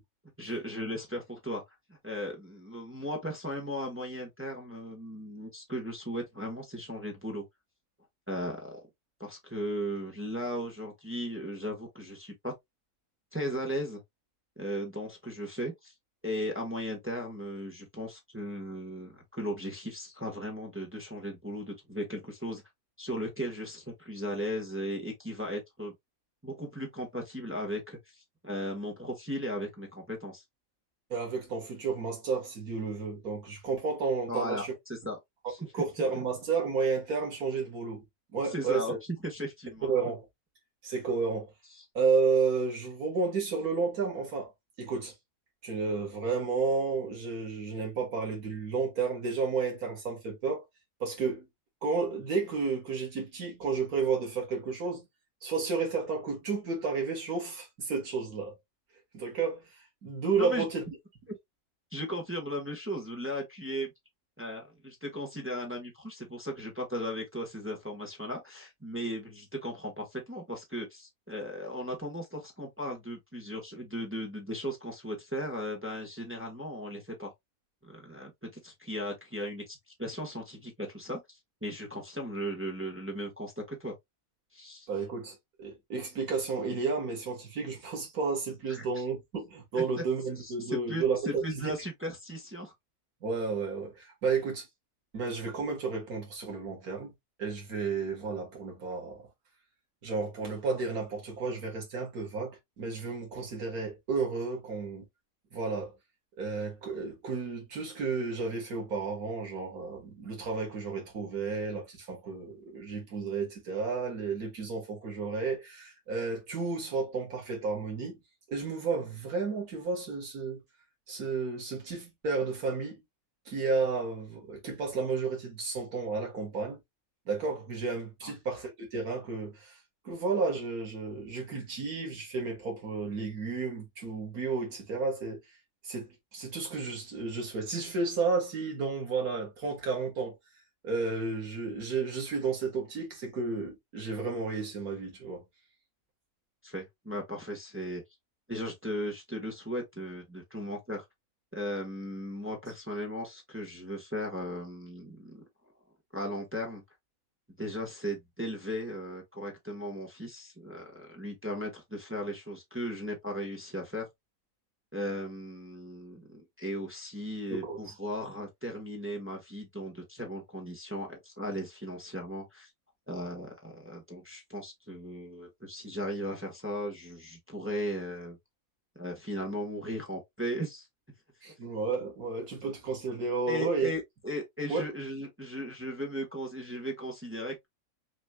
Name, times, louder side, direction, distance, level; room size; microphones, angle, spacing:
voice 1, 0.4-1.6 1.9-7.4 8.3-8.8 9.2-12.5 13.3-14.0 14.6-15.9 16.2-22.6 23.0-25.9 26.4-30.4 34.3-35.2 35.5-35.6 38.4-38.9 39.2-39.9 41.8-41.9 60.4-60.7 61.9-63.9 64.4-77.3 77.8-78.3 78.6-83.9 84.5-84.9 88.7-89.0 89.7-90.0 90.4-92.7 128.2-128.3 146.6-148.0 148.5-151.0 151.5-155.4 156.1-156.8 157.6-164.1 164.9-172.7 173.1-178.4 178.9-180.9 183.5-187.7, equal, 10° right, 1.4 m, -37 dB
voice 2, 31.1-34.7 35.7-38.0 38.3-39.0 39.8-40.2 40.8-41.5 41.9-44.5 44.8-45.1 45.6-50.6 51.0-51.5 51.8-55.1 55.4-58.5 59.1-60.8 84.9-91.7 93.2-94.7 95.1-97.1 97.4-99.3 100.0-105.0 105.5-105.9 106.4-118.2 118.5-120.6 121.1-123.0 123.5-126.8 127.3-129.8 130.1-135.4 135.8-140.3 140.8-145.4 167.5-167.9 181.4-183.9 184.7-184.8, right 4 dB, 85° right, 2.2 m, -32 dB
6.1 x 3.0 x 2.3 m
omnidirectional pair, 1.5 m